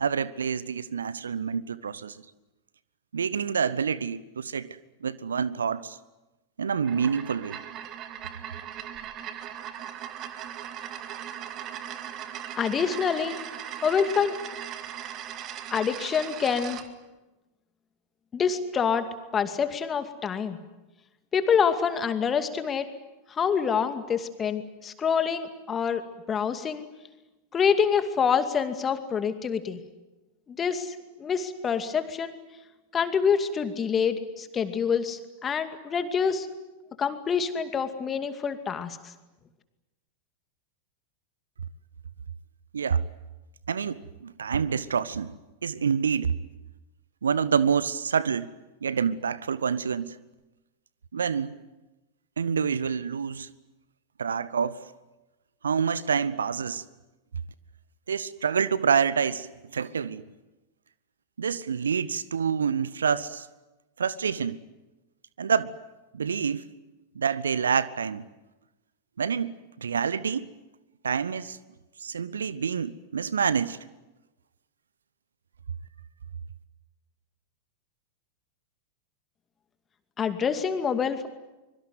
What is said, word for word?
have replaced these natural mental processes, weakening the ability to sit with one thoughts in a meaningful way. Additionally, mobile phone addiction can distort perception of time. People often underestimate how long they spend scrolling or browsing, creating a false sense of productivity. This misperception contributes to delayed schedules and reduced accomplishment of meaningful tasks. Yeah, I mean, time distortion is indeed one of the most subtle yet impactful consequences when individuals lose track of how much time passes. They struggle to prioritize effectively. This leads to frus- frustration and the belief that they lack time. When in reality, time is simply being mismanaged. Addressing mobile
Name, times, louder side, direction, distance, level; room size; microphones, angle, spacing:
voice 1, 0.0-2.2 3.1-6.0 6.6-7.6 42.7-43.1 43.7-45.3 45.6-46.3 47.2-48.5 48.8-50.2 51.1-51.6 52.4-53.5 54.2-54.8 55.6-56.8 58.1-60.3 61.4-63.5 64.0-64.6 65.4-65.8 66.1-66.6 67.1-68.3 69.2-70.5 71.0-71.6 72.0-73.8, right 6 dB, 70° right, 0.9 m, -27 dB
sound 1, 6.7-16.9, right 10 dB, 35° right, 2.2 m, -39 dB
voice 2, 12.6-13.4 13.8-14.3 15.7-16.8 18.3-20.6 21.3-22.9 23.3-26.0 26.3-26.8 27.5-29.8 30.5-32.4 32.9-36.5 37.0-39.0 80.2-81.3, left 6 dB, 20° left, 2.4 m, -26 dB
24.5 x 23.0 x 9.6 m
figure-of-eight pair, 90°, 0 cm